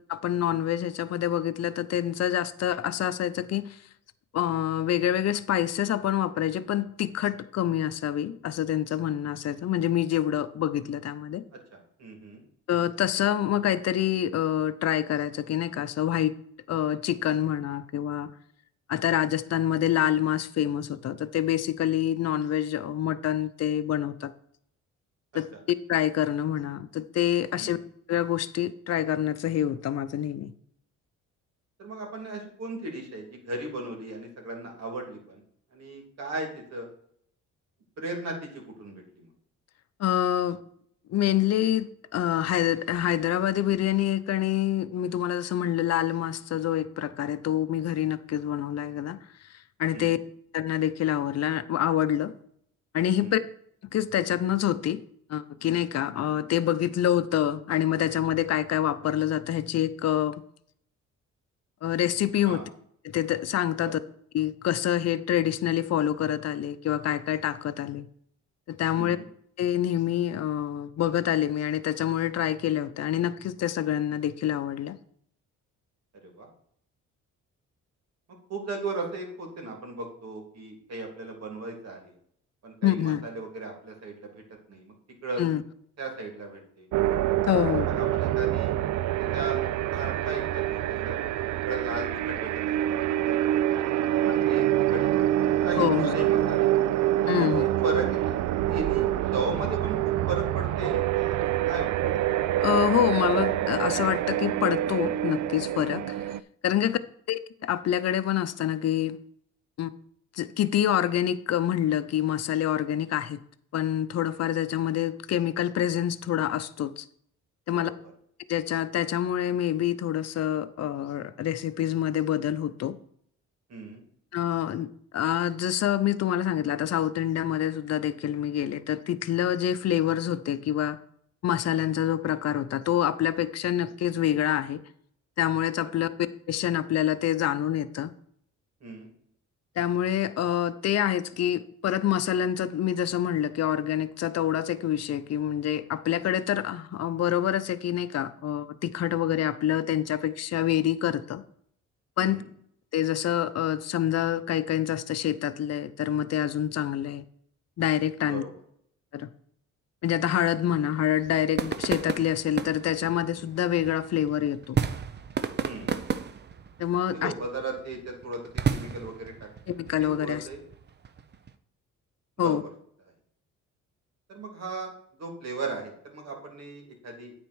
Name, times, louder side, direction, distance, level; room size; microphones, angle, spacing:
voice 1, 0.1-3.8 4.3-11.4 12.7-16.4 16.7-18.3 18.9-24.3 25.3-27.8 28.1-30.5 40.0-40.6 41.1-49.2 49.8-50.2 50.5-52.3 52.9-53.4 53.9-55.0 55.3-60.4 61.8-62.6 63.0-64.0 64.3-68.1 68.7-69.2 69.6-75.0 82.8-83.2 85.4-85.6 87.5-88.0 95.8-96.2 97.3-97.8 102.6-106.2 106.6-107.0 107.3-109.2 109.8-109.9 110.3-113.4 113.7-117.1 117.7-117.9 118.5-123.0 124.3-131.0 131.4-134.8 135.4-138.1 139.8-151.4 152.2-152.4 152.9-157.2 157.8-158.4 159.1-159.3 160.0-164.8 166.8-167.3 169.7-170.5 172.4-172.6, left 11 dB, 55° left, 0.7 m, -26 dB
voice 2, 11.7-12.4 27.6-27.8 31.8-35.4 35.7-36.9 38.0-39.3 49.9-50.2 53.2-53.3 62.4-62.7 63.8-63.9 68.9-69.2 76.2-76.5 78.5-82.1 82.6-84.4 84.7-84.9 85.2-85.4 86.0-86.9 87.7-88.7 89.2-89.6 89.9-91.2 91.6-93.9 94.2-96.7 97.4-99.0 99.3-101.4 101.7-101.9 106.7-106.9 117.7-117.9 123.7-124.0 138.8-139.1 152.2-152.4 158.3-158.5 165.6-166.0 167.1-168.4 168.7-169.5 170.0-170.6 172.4-172.6 174.3-174.9 175.2-177.3, right 3 dB, 60° right, 3.1 m, -36 dB
sound 1, 86.9-106.4, right 13 dB, 75° right, 0.5 m, -26 dB
sound 2, 161.2-171.5, right 6 dB, 35° right, 0.7 m, -33 dB
9.0 x 4.4 x 6.2 m
cardioid pair, 90°, 30 cm